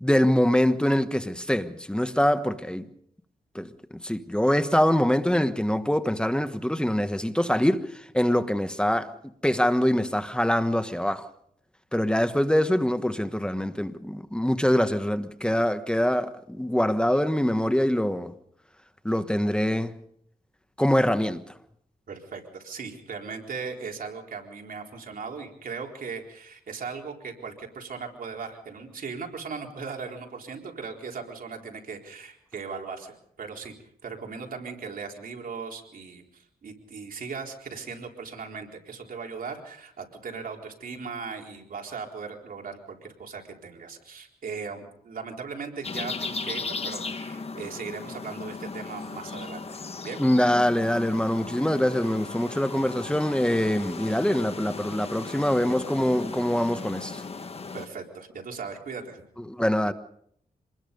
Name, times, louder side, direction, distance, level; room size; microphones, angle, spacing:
voice 1, 0.0-2.9 3.5-9.1 9.4-11.3 11.9-18.3 19.0-19.9 20.8-21.4 50.2-57.2 59.5-59.9, equal, 5° left, 1.4 m, -24 dB
voice 2, 22.1-33.7 34.0-50.2 57.7-59.2, right 5 dB, 70° right, 4.1 m, -38 dB
sound 1, 45.8-57.9, left 4 dB, 40° left, 1.6 m, -36 dB
26.5 x 20.5 x 5.4 m
cardioid pair, 80°, 15 cm